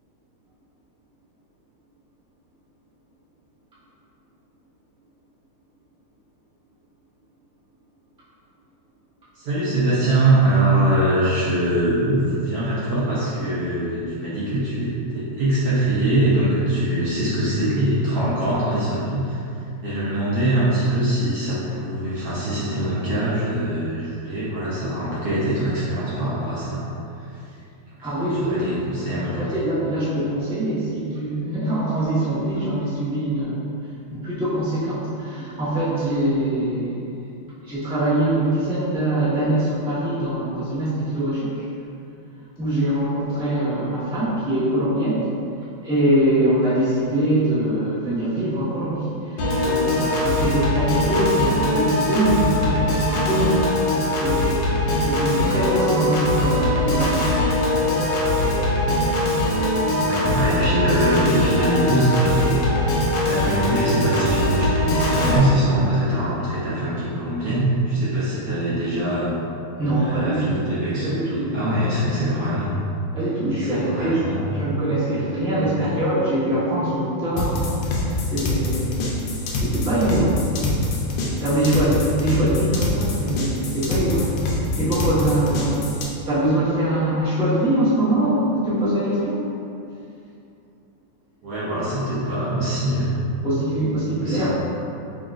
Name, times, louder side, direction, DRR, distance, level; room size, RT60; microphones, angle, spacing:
voice 1, 9.3-19.4 19.8-26.8 27.3-27.4 28.4-29.6 59.8-62.8 63.3-69.3 69.8-72.8 73.6-74.6 75.5-76.0 91.4-93.2 94.2-94.5, right 1 dB, 65° right, -10 dB, 1.0 m, -23 dB
voice 2, 28.0-28.6 29.1-33.7 34.1-37.2 37.6-41.7 42.6-45.3 45.8-54.5 55.0-57.2 69.8-70.7 71.0-71.5 73.1-74.2 74.5-79.1 79.6-80.9 81.4-86.0 86.3-89.5 93.4-94.5, right 1 dB, 5° right, -12 dB, 0.4 m, -23 dB
Piano / Organ, 49.4-65.4, left 1 dB, 70° left, 1.3 m, -21 dB
sound 1, 77.4-86.1, left 2 dB, 85° left, 1.5 m, -25 dB
3.8 x 3.7 x 2.4 m, 2.6 s
omnidirectional pair, 2.4 m